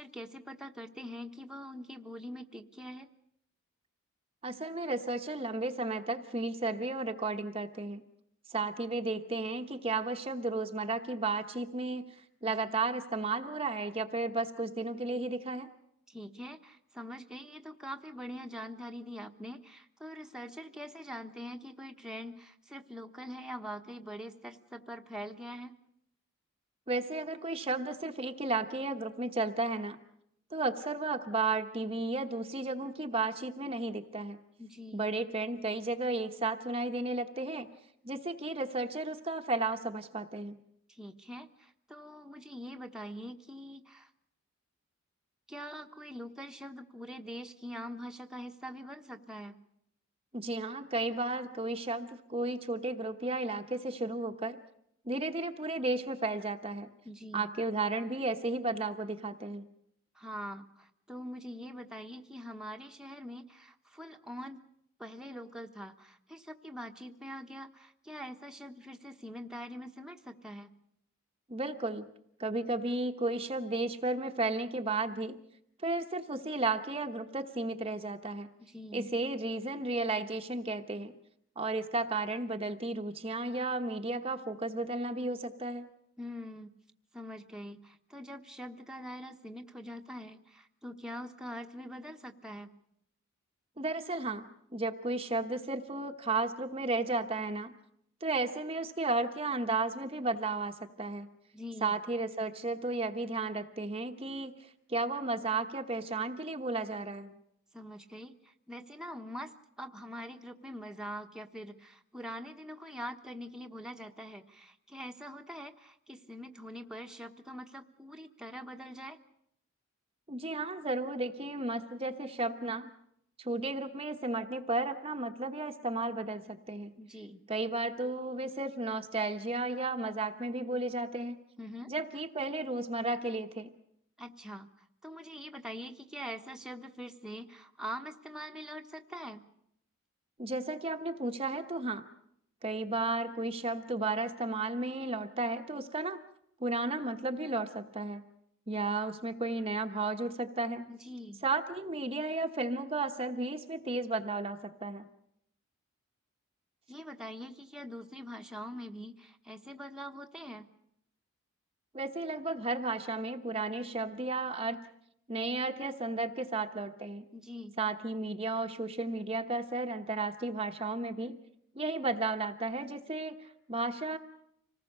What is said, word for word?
कैसे पता करते हैं कि वह उनकी बोली में टिक गया है? असल में रिसर्चर लंबे समय तक फील्ड सर्वे और रिकॉर्डिंग करते हैं। साथ ही वे देखते हैं कि क्या वह शब्द रोजमर्रा की बातचीत में लगातार इस्तेमाल हो रहा है या फिर बस कुछ दिनों के लिए ही दिखा है। ठीक है, समझ गई। ये तो काफी बढ़िया जानकारी दी आपने। तो रिसर्चर कैसे जानते हैं कि कोई ट्रेंड सिर्फ लोकल है या वाकई बड़े स्तर स्तर पर फैल गया है? वैसे अगर कोई शब्द सिर्फ एक इलाके या ग्रुप में चलता है ना, तो अक्सर वह अखबार, टीवी या दूसरी जगहों की बातचीत में नहीं दिखता है। जी। बड़े ट्रेंड कई जगह एक साथ सुनाई देने लगते हैं, जिससे कि रिसर्चर उसका फैलाव समझ पाते हैं। ठीक है, तो मुझे ये बताइए कि क्या कोई लोकल शब्द पूरे देश की आम भाषा का हिस्सा भी बन सकता है? जी हाँ, कई बार कोई शब्द कोई छोटे ग्रुप या इलाके से शुरू होकर धीरे धीरे पूरे देश में फैल जाता है। जी। आपके उदाहरण भी ऐसे ही बदलाव को दिखाते हैं। हाँ, तो मुझे ये बताइए कि हमारे शहर में फुल ऑन पहले लोकल था, फिर सबकी बातचीत में आ गया। क्या ऐसा शब्द फिर से सीमित दायरे में सिमट सकता है? बिल्कुल, कभी-कभी कोई शब्द देश भर में फैलने के बाद भी फिर सिर्फ उसी इलाके या ग्रुप तक सीमित रह जाता है। जी। इसे रीजन रियलाइजेशन कहते हैं और इसका कारण बदलती रुचियां या मीडिया का फोकस बदलना भी हो सकता है। हम्म, समझ गई। तो जब शब्द का दायरा सीमित हो जाता है, तो क्या उसका अर्थ भी बदल सकता है? दरअसल हाँ, जब कोई शब्द सिर्फ खास ग्रुप में रह जाता है ना, तो ऐसे में उसके अर्थ या अंदाज में भी बदलाव आ सकता है। जी। साथ ही रिसर्चर तो यह भी ध्यान रखते हैं कि क्या वह मजाक या पहचान के लिए बोला जा रहा है। समझ गई। वैसे ना मस्त अब हमारे ग्रुप में मजाक या फिर पुराने दिनों को याद करने के लिए बोला जाता है। क्या ऐसा होता है कि सीमित होने पर शब्द का मतलब पूरी तरह बदल जाए? जी हाँ, ज़रूर। देखिए, मस्त जैसे शब्द ना छोटे ग्रुप में सिमटने पर अपना मतलब या इस्तेमाल बदल सकते हैं। जी। कई बार तो वे सिर्फ नॉस्टैल्जिया या मजाक में भी बोले जाते हैं, हम्म। जबकि पहले रोजमर्रा के लिए थे। अच्छा, तो मुझे ये बताइए कि क्या ऐसा शब्द फिर से आम इस्तेमाल में लौट सकता है? जैसा कि आपने पूछा है, तो हाँ, कई बार कोई शब्द दोबारा इस्तेमाल में लौटता है, तो उसका ना पुराना मतलब भी लौट सकता है या उसमें कोई नया भाव जुड़ सकता है। जी। साथ ही मीडिया या फिल्मों का असर भी इसमें तेज बदलाव ला सकता है। ये बताइए कि क्या दूसरी भाषाओं में भी ऐसे बदलाव होते हैं? वैसे लगभग हर भाषा में पुराने शब्द या अर्थ नए अर्थ या संदर्भ के साथ लौटते हैं। जी। साथ ही मीडिया और सोशल मीडिया का असर अंतर्राष्ट्रीय भाषाओं में भी यही बदलाव लाता है, जिससे भाषा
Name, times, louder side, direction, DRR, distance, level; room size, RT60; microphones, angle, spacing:
voice 1, 0.0-3.1 12.4-12.8 16.1-25.8 34.6-35.0 40.9-44.1 45.5-49.6 57.0-57.4 60.1-64.6 65.0-70.7 78.6-79.1 86.2-86.7 87.1-92.7 101.5-102.0 107.7-119.2 127.0-127.4 131.6-131.9 134.2-139.4 150.9-151.4 156.9-160.7 167.3-167.8, equal, 5° right, 3 dB, 1.1 m, -44 dB
voice 2, 4.4-8.0 8.5-15.7 26.9-30.0 30.5-34.4 34.9-37.7 38.0-40.6 50.3-54.6 55.0-56.9 57.3-59.6 71.5-72.1 72.4-75.4 75.8-78.5 78.9-81.1 81.6-85.9 93.8-97.7 98.2-101.3 101.8-107.4 120.3-122.9 123.4-126.9 127.5-131.4 131.9-133.7 140.4-142.0 142.6-146.2 146.6-148.2 148.7-150.9 151.4-155.1 161.9-164.9 165.3-167.3 167.8-171.4 171.7-174.2, right 2 dB, 25° right, 5 dB, 1.0 m, -33 dB
26.0 x 19.0 x 6.7 m, 0.74 s
head